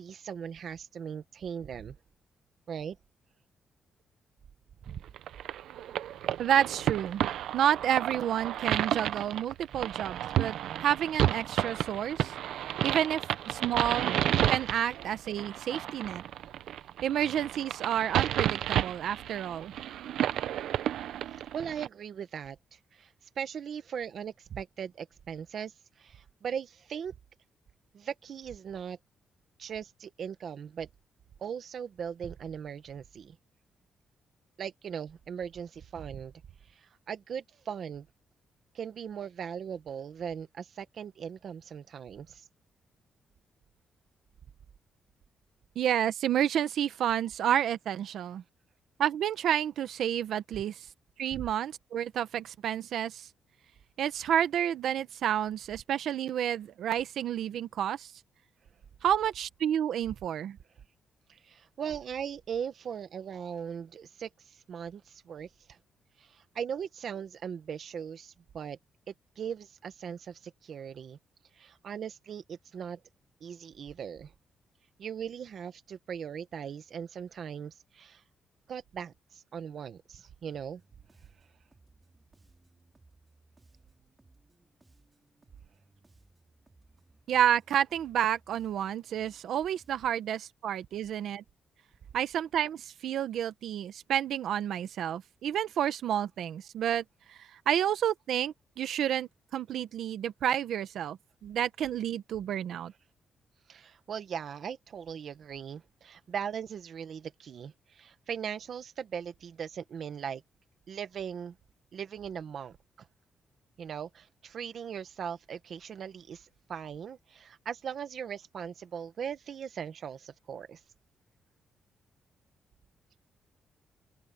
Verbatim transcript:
someone has to maintain them, right? That's true. Not everyone can juggle multiple jobs, but having an extra source, even if small, can act as a safety net. Emergencies are unpredictable after all. Well, I agree with that, especially for unexpected expenses. But I think the key is not just the income, but also building an emergency, like, you know, emergency fund. A good fund can be more valuable than a second income sometimes. Yes, emergency funds are essential. I've been trying to save at least three months worth of expenses. It's harder than it sounds, especially with rising living costs. How much do you aim for? Well, I aim for around six months worth. I know it sounds ambitious, but it gives a sense of security. Honestly, it's not easy either. You really have to prioritize and sometimes cut backs on wants, you know? Yeah, cutting back on wants is always the hardest part, isn't it? I sometimes feel guilty spending on myself, even for small things, but I also think you shouldn't completely deprive yourself. That can lead to burnout. Well, yeah, I totally agree. Balance is really the key. Financial stability doesn't mean like living living in a monk, you know? Treating yourself occasionally is fine as long as you're responsible with the essentials, of course.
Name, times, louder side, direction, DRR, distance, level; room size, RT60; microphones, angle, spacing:
voice 1, 0.0-2.0 2.7-3.0 4.8-5.0 21.5-27.1 27.9-29.0 29.6-30.9 31.4-33.4 34.6-36.3 36.6-38.1 38.7-42.5 51.3-51.4 61.3-65.8 66.2-68.8 69.1-71.2 71.5-73.0 73.4-74.3 75.0-78.2 78.7-80.8 103.7-110.4 110.9-111.5 111.9-113.1 113.8-120.8, right 7 dB, 50° right, 1.4 m, -39 dB
sound 1, 5.1-21.9, right 11 dB, 90° right, 0.7 m, -32 dB
voice 2, 6.4-7.2 7.5-10.5 10.8-12.3 12.8-14.1 14.5-16.2 17.0-19.7 45.8-48.4 49.0-50.8 51.2-53.3 54.0-58.1 59.0-60.6 87.3-91.4 92.1-97.0 97.3-102.9, right 10 dB, 70° right, 1.0 m, -30 dB
Bass guitar, 80.5-90.4, right 3 dB, 15° right, 6.0 m, -63 dB
open air
cardioid pair, 165°, 0 cm